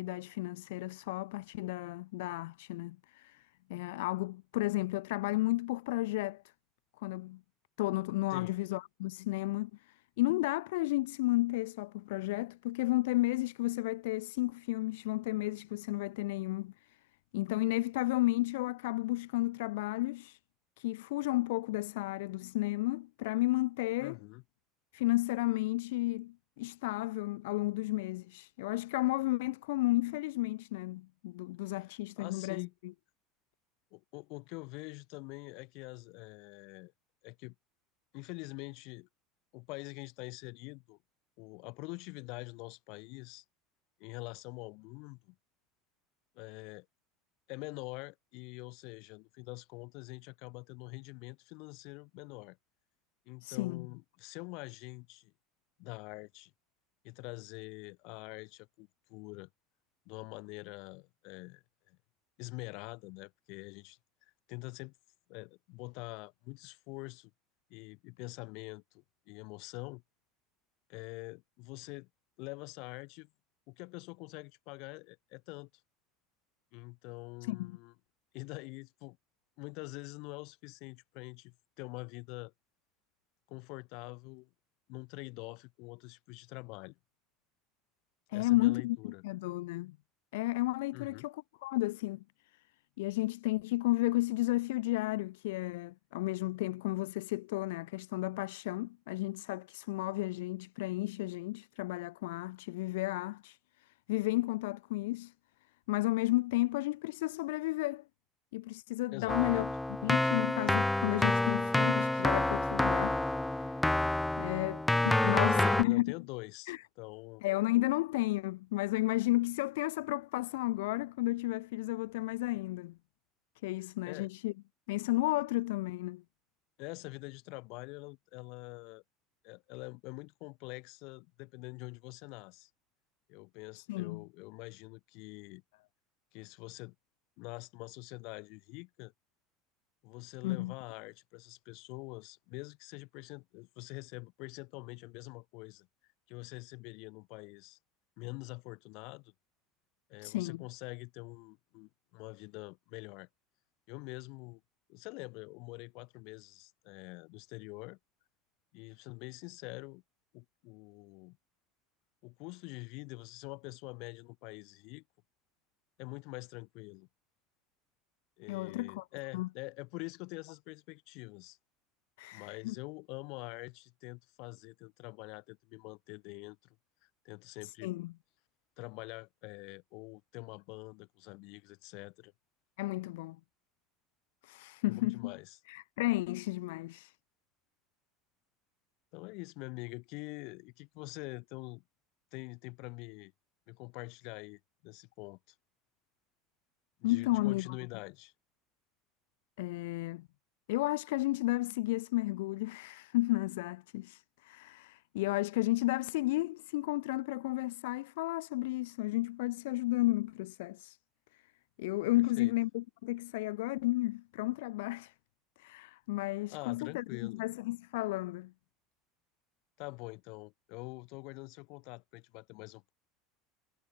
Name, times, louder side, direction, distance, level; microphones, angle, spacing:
voice 1, 0.0-3.4 3.7-6.4 7.0-7.4 7.8-17.0 17.3-20.4 20.8-24.2 24.9-32.6 53.4-53.9 77.5-77.8 88.3-89.0 89.2-90.0 90.3-91.3 91.6-92.2 93.0-105.3 105.9-108.0 108.5-109.7 110.0-113.2 113.5-113.8 114.4-116.1 116.7-116.8 117.4-123.0 123.6-124.5 124.9-126.2 133.7-134.2 140.4-140.7 150.2-150.6 168.5-169.0 169.3-169.5 172.2-172.7 177.6-178.1 182.8-183.4 184.4-185.3 185.7-187.1 197.0-197.7 199.6-200.3 200.7-211.0 211.8-215.1 215.6-218.5, left 19 dB, 80° left, 0.8 m, -33 dB
voice 2, 24.0-24.4 31.8-31.9 32.2-32.7 33.9-36.9 37.2-37.6 38.1-39.1 39.5-41.0 41.4-43.4 44.0-45.4 46.4-46.9 47.5-52.6 53.3-55.3 55.8-56.5 57.0-59.5 60.1-62.0 62.4-64.9 65.3-67.3 67.7-70.0 70.9-72.1 72.4-73.3 73.7-75.7 76.7-77.9 78.3-79.2 79.6-82.5 83.5-84.5 84.9-87.0 88.3-89.2 90.9-91.3 109.1-109.7 115.2-117.4 124.0-124.3 126.8-129.0 129.4-132.7 133.3-135.6 136.3-137.0 137.4-139.1 140.0-145.9 146.3-147.8 148.2-149.3 150.1-153.3 153.9-154.6 154.9-158.0 158.7-160.0 160.3-161.4 162.2-165.0 166.0-167.1 168.4-171.6 172.3-176.6 177.2-177.9 178.8-182.3 184.9-185.6 189.1-191.8 192.3-193.3 193.7-195.4 197.0-198.3 212.1-212.5 216.2-217.4 219.8-222.9, left 29 dB, 65° left, 7.2 m, -45 dB
Keyboard (musical), 109.3-115.8, left 1 dB, 5° left, 0.5 m, -29 dB
supercardioid pair, 105°, 0 cm